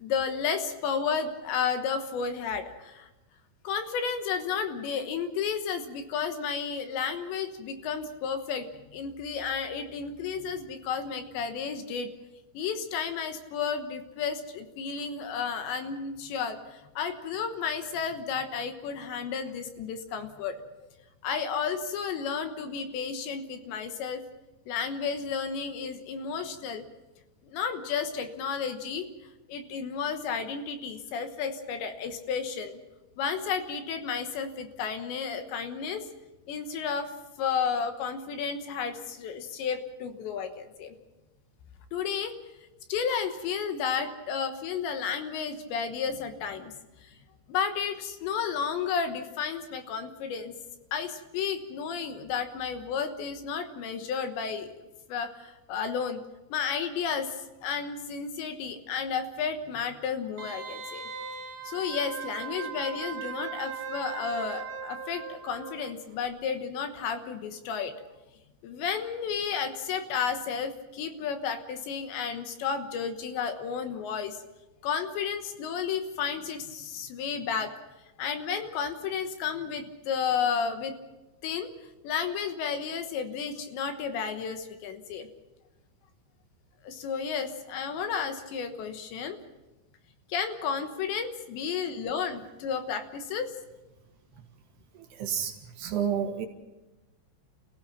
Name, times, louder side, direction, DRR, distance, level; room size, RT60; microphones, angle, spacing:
voice 1, 0.0-3.1 3.6-8.7 8.9-12.1 12.5-16.6 17.0-20.6 21.2-24.2 24.7-26.8 27.5-29.0 29.5-32.7 33.2-36.0 36.5-37.1 37.4-41.0 41.9-42.3 42.9-46.8 47.5-50.5 50.9-54.7 55.1-56.2 56.5-57.3 57.6-61.1 61.6-67.9 68.6-74.4 74.8-77.7 78.2-81.0 81.4-81.7 82.0-85.3 86.8-89.4 90.3-93.5, left 6 dB, 70° left, 7 dB, 3.2 m, -32 dB
Wind instrument woodwind instrument, 60.4-65.9 66.2-66.3, right 6 dB, 85° right, 1.8 m, -38 dB
voice 2, 94.9-96.5, right 8 dB, 65° right, 4 dB, 3.3 m, -31 dB
29.5 x 16.0 x 5.9 m, 1.0 s
omnidirectional pair, 5.6 m